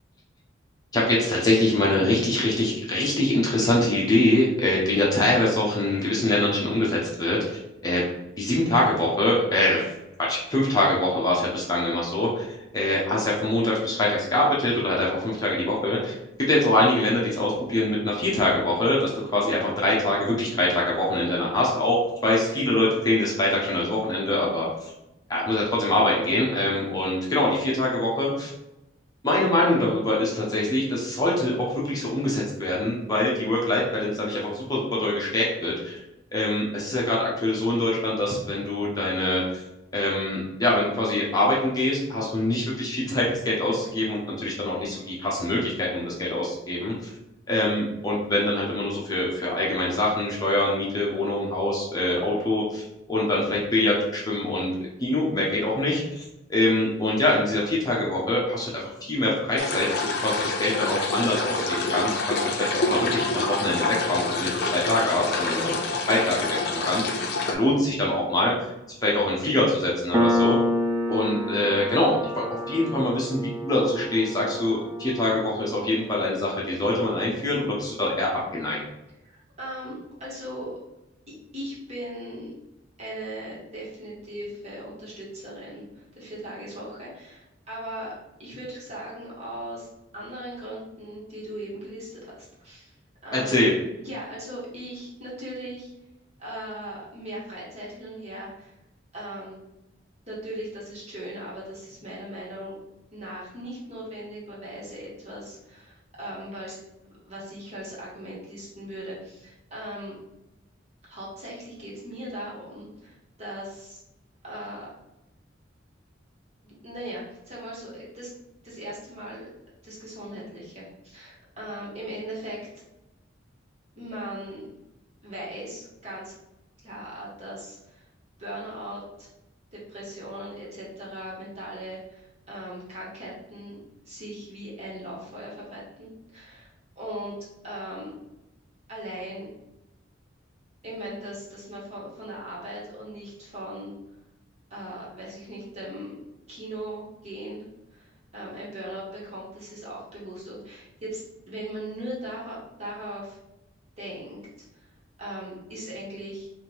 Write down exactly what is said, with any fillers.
Ich habe jetzt tatsächlich mal eine richtig, richtig, richtig interessante Idee, äh, die ja teilweise auch in gewissen Ländern schon umgesetzt wird. Äh, Die Sieben-Tage-Woche, äh, Quatsch, Fünf-Tage-Woche war es ja bislang immer so. Äh, hast ja von Montags bis Freitags gearbeitet oder halt einfach fünf Tage die Woche. Es gibt jetzt auch einige Länder, die es ausprobieren mit einer Vier-Tage-Woche, dass du quasi einfach drei Tage, wirklich drei Tage Wochenende dann hast. Auch, ich weiß, viele Leute sehen das Freitag schon als Wochenende, aber ja, muss ja trotzdem arbeiten gehen. Ähm, und genau, die Vier-Tage-Woche. Meine Meinung darüber ist tatsächlich, das sollte auch wirklich so umgesetzt werden, weil die Work-Life-Balance dadurch einfach super, super doll gestärkt wird. Ähm, es ist ja gerade aktuell so in Deutschland, dass wenn du deine, ähm, ja, wenn du quasi arbeiten gehst, hast du nicht wirklich viel Zeit, das Geld auszugeben und natürlich dann auch nicht so die krassen Möglichkeiten, um das Geld auszugeben. Ähm, und wenn dann halt immer nur so für, für allgemeine Sachen, Steuern, Miete, Wohnung, Haus, äh, Auto und dann vielleicht Billard, Schwimmen und Kino, mehr geht auch nicht. Ähm, und ja, in dieser Viertagewoche hast du halt einfach viel mehr Freizeit, dass du quasi das Geld dann auch anders ausgeben kannst. Du kannst das vielleicht auch mal wirklich am Wochenende wegfahren, dass du nicht drei Tage hast, sondern nur drei Tage wegfahren kannst. Lohnt sich dann auch mal, sich vielleicht auch in den Flieger zu setzen oder so. Und äh, genau, ich wollte auf jeden Fall mal wissen, wie du dazu stehst. Sagst du, Viertagewoche ist auf jeden Fall eine Sache, die sollte man einführen, oder bist du da eher abgeneigt? Ähm, also i- ich bin eine definitive Unterstützerin der Viertageswoche, aber ich würde sagen, aus anderen Gründen, die du eben gelistet hast. Ähm, Erzähl. ja, also ich natürlich äh, mehr Freizeit hin und her. Ähm, Natürlich, das ist schön, aber das ist meiner Meinung nach nicht notwendigerweise etwas, ähm, was, was ich als Argument listen würde. Ähm, Hauptsächlich geht es mir darum, dass, äh, naja, sagen wir mal so, äh, das, das erste Mal das Gesundheitliche. Ähm, im Endeffekt, man weiß ganz klar, dass Burnout, Depressionen et cetera, mentale ähm, Krankheiten sich wie ein Lauffeuer verbreiten. Und ähm, allein, ich meine, dass, dass man von, von der Arbeit und nicht von, äh, weiß ich nicht, dem Kino gehen, ähm, ein Burnout bekommt, das ist auch bewusst. Und jetzt, wenn man nur darauf, darauf denkt, ähm, ist eigentlich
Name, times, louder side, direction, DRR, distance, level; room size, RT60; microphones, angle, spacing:
voice 1, 0.9-8.0 8.4-9.8 10.3-16.1 16.5-22.0 22.2-24.9 25.3-28.5 29.2-35.9 36.3-39.4 39.9-47.1 47.5-52.8 53.1-54.7 55.0-56.2 56.5-65.7 66.1-68.5 69.0-70.6 71.1-78.8 93.3-93.7, left 1 dB, 20° left, -4 dB, 0.7 m, -24 dB
sound 1, 59.6-67.5, left 3 dB, 60° left, 0.5 m, -27 dB
Piano, 70.1-77.3, left 1 dB, 15° right, 0.4 m, -28 dB
voice 2, 79.2-80.8 81.3-82.5 83.0-89.9 90.1-92.9 93.2-93.6 94.0-95.9 96.4-98.7 99.1-99.6 100.3-102.8 103.1-110.1 111.0-114.0 114.4-114.9 116.6-118.3 118.6-119.5 119.8-122.6 123.9-124.6 125.2-126.3 126.8-128.1 128.4-129.3 129.7-133.8 134.0-137.3 137.6-138.1 138.9-139.5 140.8-143.9 144.7-146.1 146.5-153.4 154.0-154.4 154.7-154.9 155.2-156.5, right 1 dB, 35° right, -6 dB, 1.5 m, -38 dB
3.6 x 2.5 x 4.4 m, 0.92 s
head